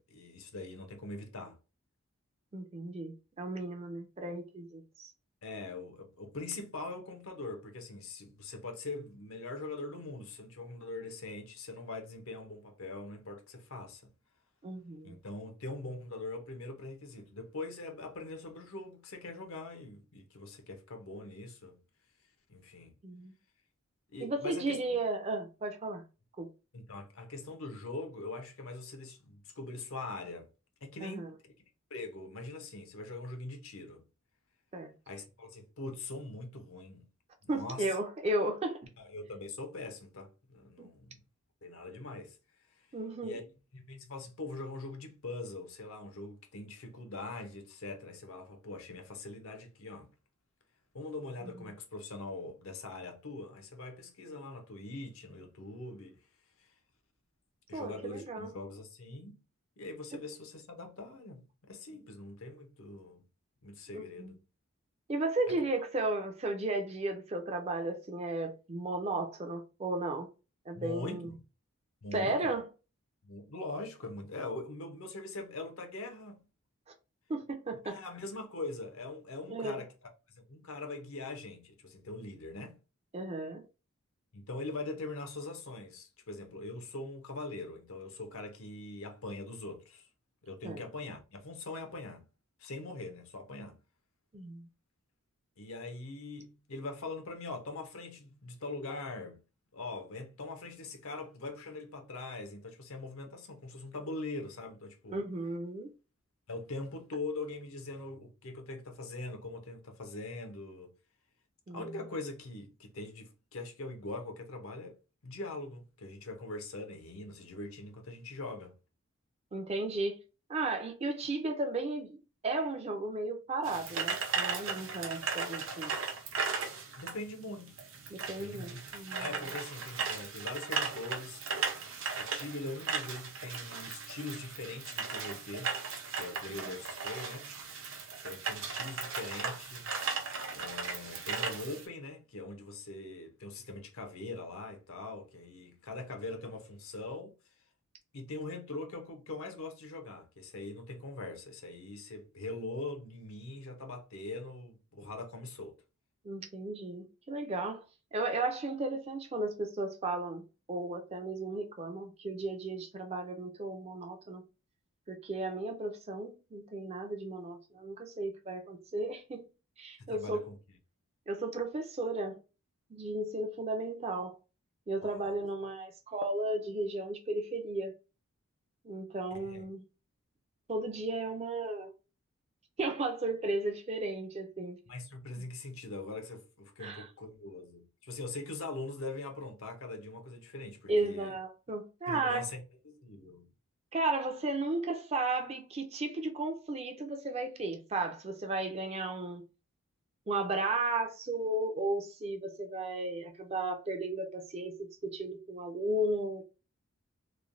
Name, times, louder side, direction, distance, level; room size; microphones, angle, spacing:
voice 1, 0.0-1.6 5.4-14.1 15.0-21.8 22.5-22.9 24.1-25.0 26.7-30.5 30.8-31.4 31.9-34.0 35.1-37.1 37.4-37.9 39.0-41.2 41.6-42.4 42.7-42.9 43.2-43.4 43.7-50.1 50.9-56.2 56.6-56.7 57.7-59.4 59.8-63.2 63.6-64.4 70.7-71.3 72.0-72.5 73.2-76.4 77.8-79.9 80.3-82.8 84.3-90.1 90.4-92.3 92.6-93.8 95.6-99.4 99.7-105.3 106.5-110.9 111.7-115.0 115.2-118.8 127.0-127.8 128.2-135.8 136.1-137.5 138.2-139.9 140.5-147.3 148.1-155.8 170.0-170.6 175.0-175.3 179.3-179.6 184.9-191.3 192.1-193.5, left 2 dB, 75° left, 0.7 m, -42 dB
voice 2, 2.5-5.1 14.6-15.2 23.0-23.3 24.2-26.0 26.4-26.5 31.0-31.3 34.7-34.9 37.5-38.9 40.8-40.9 42.9-43.4 57.7-58.5 63.9-64.4 65.1-70.3 70.7-71.3 72.1-72.7 77.3-78.0 79.5-79.8 83.1-83.6 90.6-90.8 94.3-94.7 105.1-105.9 111.7-112.0 119.5-120.2 120.5-125.9 128.1-129.3 136.6-136.7 156.2-157.8 158.1-164.4 165.1-169.5 169.8-170.4 171.3-172.4 172.9-174.4 174.9-177.9 178.8-179.8 180.7-181.9 182.8-184.8 186.8-187.1 190.9-192.5 193.9-199.4 200.3-206.4, right 2 dB, 30° right, 0.4 m, -34 dB
sound 1, 123.6-141.8, right 5 dB, 65° right, 0.7 m, -37 dB
3.1 x 2.1 x 2.5 m
head